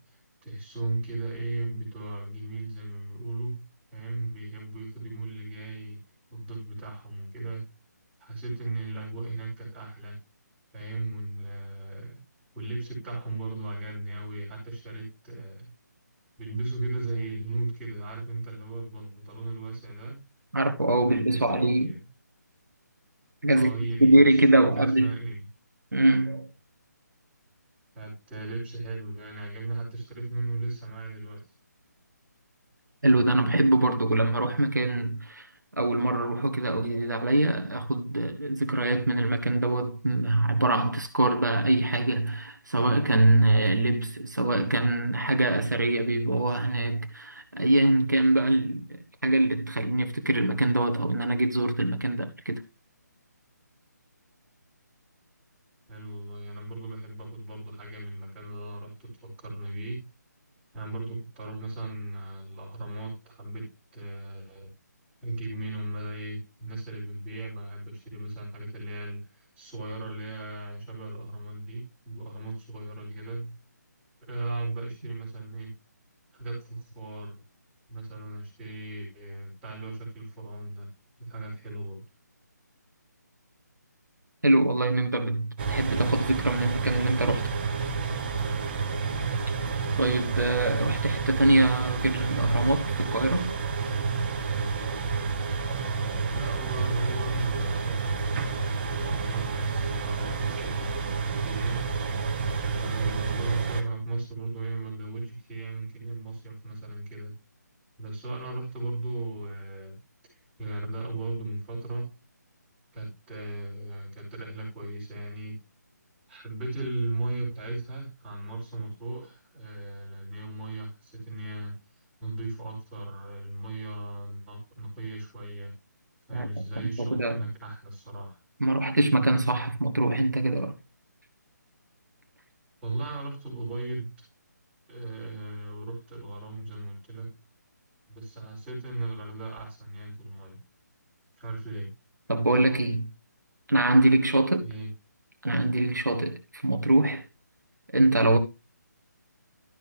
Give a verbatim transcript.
تحسهم كده إيه بتوع جميل زي ما بيقولوا، فاهم، بيحبوا يخدموا اللي جاي والضيف بتاعهم وكده. حسيت إن الأجواء هناك كانت أحلى، فاهم، وال- واللبس بتاعهم برضه عجبني أوي. حتى اشتريت آه، بيلبسوا كده زي الهنود كده، عارف أنت اللي هو البنطلون الواسع ده، عارفه، اه بيلبسوا بيلبسوه عليه كده. حاجة زي اه هي دي كبيري مش كده فاكر اسمها وقبل. ايه. مم. كانت لبس حلو يعني عجبني، حتى اشتريت منه لسه معايا دلوقتي. حلو ده، أنا بحب برضه لما أروح مكان أول مرة أروحه كده أو جديد عليا، أخد ذكريات من المكان دوت، عبارة عن تذكار بقى أي حاجة، سواء كان لبس سواء كان حاجة أثرية بيبيعوها هناك، أيا كان بقى الحاجة اللي تخليني أفتكر المكان دوت أو إن أنا جيت زرت المكان ده قبل كده. حلو والله. انا برضو بحب اخد برضو حاجة من المكان اللي انا رحت تفكرني بيه. انا برضو كنت اروح مثلا آه، الاهرامات، حبيت آه، اجيب منهم بقى ايه الناس اللي بتبيع. بحب اشتري مثلا الحاجات اللي هي الصغيرة اللي هي شبه الاهرامات دي، الاهرامات صغيرة كده. أقعد بقى اشتري مثلا ايه حاجات فخار، مثلا اشتري بتاع اللي هو شكل الفرعون ده. دي حاجات حلوة برضه. حلو والله إن أنت بتحب تاخد ذكرى من المكان اللي أنت روحته. طيب آه، رحت حتة تانية غير الأهرامات في القاهرة؟ لا هو غالبا رحت الأهرامات بس، الأهرامات وشفت كتير. آه، برضه أنا في مصر برضه إيه ما اتجولتش كتير يعني، ممكن إيه المصيف مثلا كده. بس هو أنا رحت برضه آه، الغردقة برضه من فترة. كانت آه، كانت رحلة كويسة يعني. حبيت المية بتاعتها عن مرسى مطروح. آه، لأن هي المية حسيت إن هي نضيفة أكتر، المية نق- نقية شوية، فاهم إزاي. أنت الشواطئ كده هناك أحلى الصراحة. ما رحتش مكان صح في مطروح أنت كده. والله أنا رحت الأبيض آه، ورحت الغرام زي ما قلت لك. بس حسيت إن الغردقة أحسن يعني في المية، مش عارف ليه. طب بقول لك إيه، أنا عندي ليك شاطئ إيه. أنا عندي ليك شاطئ في مطروح. أنت لو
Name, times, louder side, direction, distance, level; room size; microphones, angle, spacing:
voice 1, 0.0-3.6 3.9-6.0 6.3-7.6 8.2-10.2 10.7-12.2 12.5-15.7 16.4-20.2 21.0-22.0 23.5-25.5 27.9-31.4 55.9-60.0 60.7-63.7 63.9-64.7 65.2-73.6 74.2-75.7 76.3-77.4 77.9-80.9 81.2-82.0 96.3-102.0 102.7-107.3 108.0-110.0 110.3-112.1 112.9-115.5 116.3-125.7 126.3-128.4 132.8-134.3 134.9-137.3 138.1-140.6 141.4-141.9 144.6-144.9, right 2 dB, 15° right, 4.7 m, -36 dB
voice 2, 20.5-21.9 23.4-23.7 24.0-25.1 25.9-26.5 33.0-35.5 35.8-52.6 84.4-87.5 90.0-93.5 126.3-126.5 126.8-127.5 128.6-130.7 142.3-143.1 143.7-144.7 145.4-147.2 147.9-148.4, right 1 dB, 75° right, 1.4 m, -23 dB
sound 1, 85.6-103.8, right 4 dB, 35° right, 1.3 m, -30 dB
12.5 x 6.6 x 3.2 m
figure-of-eight pair, 150°, 10 cm